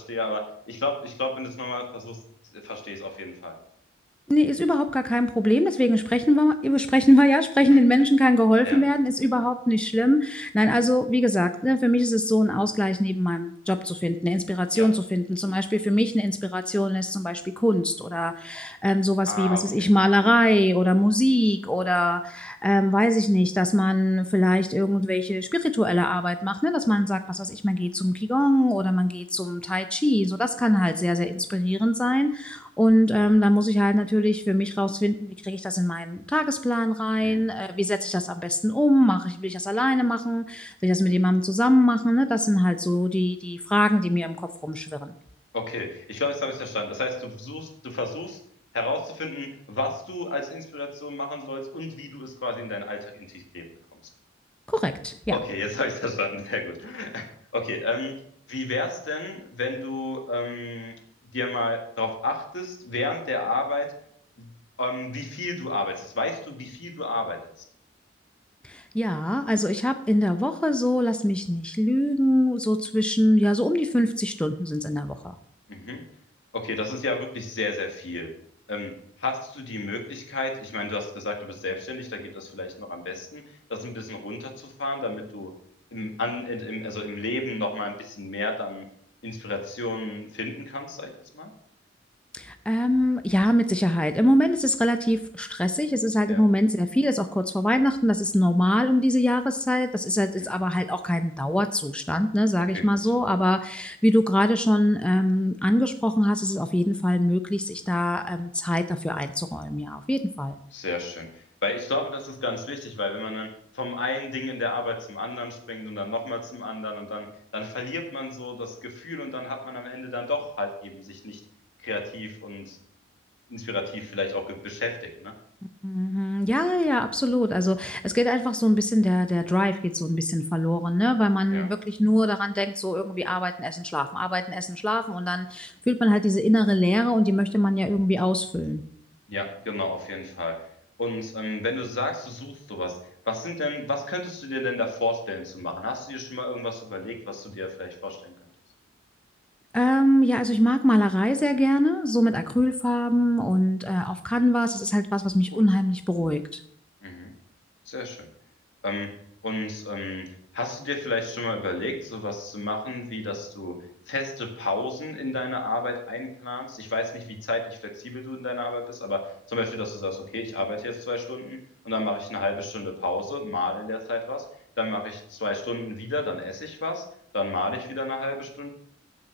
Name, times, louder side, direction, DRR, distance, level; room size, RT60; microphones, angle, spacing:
voice 1, 0.0-2.2 2.6-3.5 8.6-8.8 14.7-14.9 19.3-19.9 37.2-37.4 45.5-48.4 48.7-53.6 53.9-54.0 55.3-57.3 57.5-58.1 58.5-60.9 61.3-63.9 64.4-64.5 64.8-67.4 75.7-76.0 76.5-78.3 78.7-78.9 79.2-83.4 83.7-85.5 85.9-88.8 89.2-91.5 96.3-96.4 102.7-103.0 110.7-111.3 111.6-113.5 113.7-117.3 117.5-121.4 121.8-122.8 123.5-125.3 131.5-131.7 139.3-140.5 141.0-143.0 143.2-148.3 155.5-155.6 157.0-157.3 157.9-158.3 158.8-159.1 159.4-160.3 160.5-163.7 164.1-169.2 169.5-171.6 171.8-174.4 174.8-177.0 177.3-178.7, left 2 dB, 80° left, 4 dB, 1.8 m, -31 dB
voice 2, 4.3-45.1 54.7-55.4 68.7-75.2 92.3-110.6 125.8-138.8 149.7-156.4, left 1 dB, 5° left, 8 dB, 0.5 m, -23 dB
7.9 x 7.1 x 5.9 m, 0.66 s
head